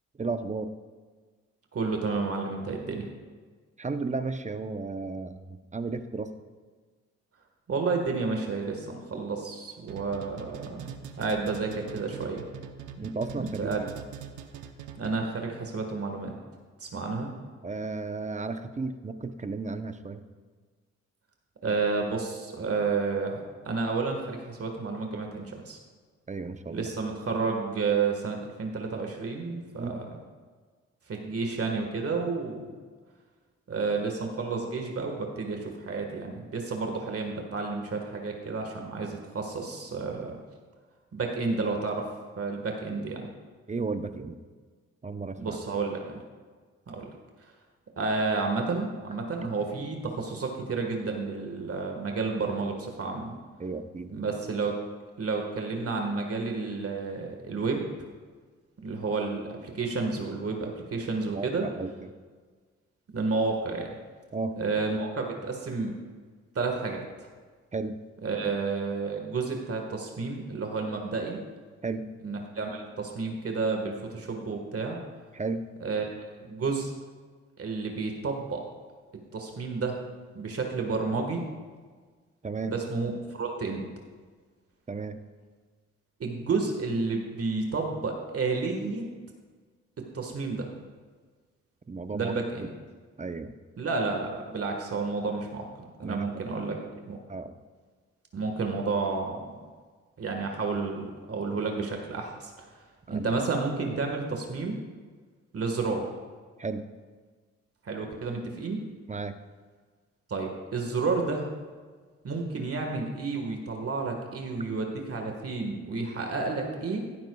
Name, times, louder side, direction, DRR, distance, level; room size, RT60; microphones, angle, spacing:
voice 1, 0.2-0.7 3.8-6.3 13.0-13.9 17.6-20.2 26.3-26.9 29.8-30.0 43.7-44.4 45.0-45.6 53.6-54.2 61.3-62.1 64.3-64.6 67.7-68.0 71.8-72.1 75.3-75.6 82.4-82.8 84.9-85.2 91.9-92.3 93.2-93.5 96.0-96.3 97.3-97.6 103.1-103.3 106.6-106.9 109.1-109.4, right 4 dB, 25° right, 9 dB, 0.8 m, -34 dB
voice 2, 1.7-3.1 7.7-12.4 13.3-13.8 14.9-16.3 16.8-17.3 21.6-25.8 26.7-30.2 31.1-32.7 33.7-40.4 41.1-42.0 42.4-43.3 45.4-46.2 46.9-47.1 48.0-53.3 54.1-54.8 55.2-57.9 58.8-61.7 63.1-63.9 64.6-65.9 66.5-67.3 68.2-71.4 72.2-75.0 75.8-76.9 77.6-78.6 79.3-80.0 80.3-81.4 82.6-83.8 86.2-89.1 90.1-90.7 92.1-92.7 93.8-95.7 96.0-96.7 97.0-97.2 98.3-99.4 100.2-102.7 103.1-104.8 105.5-106.1 107.8-108.8 110.3-111.5 112.2-117.0, right 4 dB, 50° right, 2 dB, 1.6 m, -31 dB
sound 1, 9.9-15.4, right 9 dB, 90° right, 0.7 m, -43 dB
14.5 x 12.0 x 2.3 m, 1.5 s
supercardioid pair, 60°, 29 cm